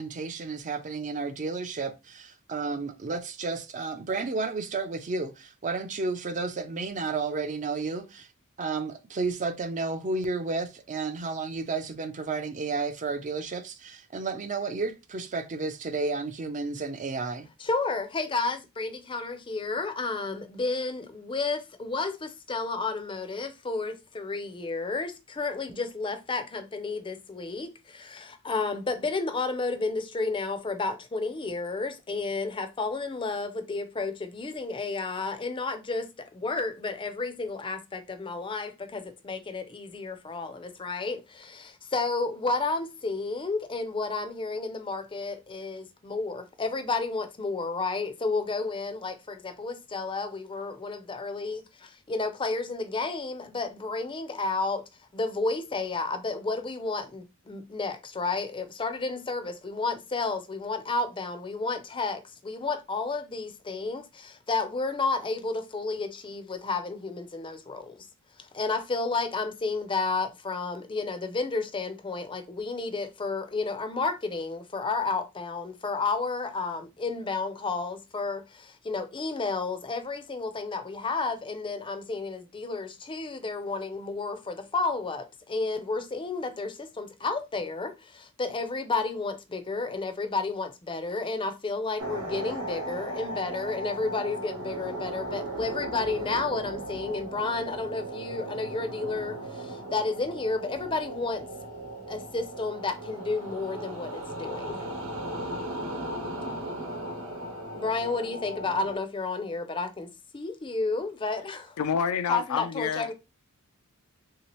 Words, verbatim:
is happening in our dealership. Um, let's just, uh, Brandy, why don't we start with you? Why don't you, for those that may not already know you, um, please let them know who you're with and how long you guys have been providing A I for our dealerships. And let me know what your perspective is today on humans and A I. Sure. Hey guys, Brandy Counter here. Um, been with, was with Stella Automotive for three years. Currently just left that company this week. Um, but been in the automotive industry now for about twenty years and have fallen in love with the approach of using A I and not just work, but every single aspect of my life because it's making it easier for all of us, right? So what I'm seeing and what I'm hearing in the market is more. Everybody wants more, right? So we'll go in, like for example with Stella, we were one of the early you know, players in the game, but bringing out the voice A I. But what do we want next, right? It started in service. We want sales. We want outbound. We want text. We want all of these things that we're not able to fully achieve with having humans in those roles. And I feel like I'm seeing that from, you know, the vendor standpoint, like we need it for, you know, our marketing, for our outbound, for our um, inbound calls, for, you know, emails, every single thing that we have. And then I'm seeing it as dealers too, they're wanting more for the follow-ups. And we're seeing that there's systems out there, but everybody wants bigger and everybody wants better. And I feel like we're getting bigger and better and everybody's getting bigger and better. But everybody now, what I'm seeing, and Brian, I don't know if you, I know you're a dealer that is in here, but everybody wants a system that can do more than what it's doing. Brian, what do you think about, I don't know if you're on here, but I can see you, but. Good morning, I'm, I'm here.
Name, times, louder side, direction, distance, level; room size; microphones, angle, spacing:
voice 1, 0.0-8.3 8.6-17.5, right 4 dB, 35° right, 0.4 m, -32 dB
voice 2, 17.6-54.8 55.1-68.0 68.4-101.5 102.1-104.9 107.7-111.8 112.3-113.1, left 3 dB, 25° left, 0.5 m, -31 dB
sound 1, 92.0-109.0, right 1 dB, 75° right, 1.0 m, -37 dB
voice 3, 111.8-113.1, left 7 dB, 80° left, 0.4 m, -28 dB
3.2 x 2.8 x 3.0 m
head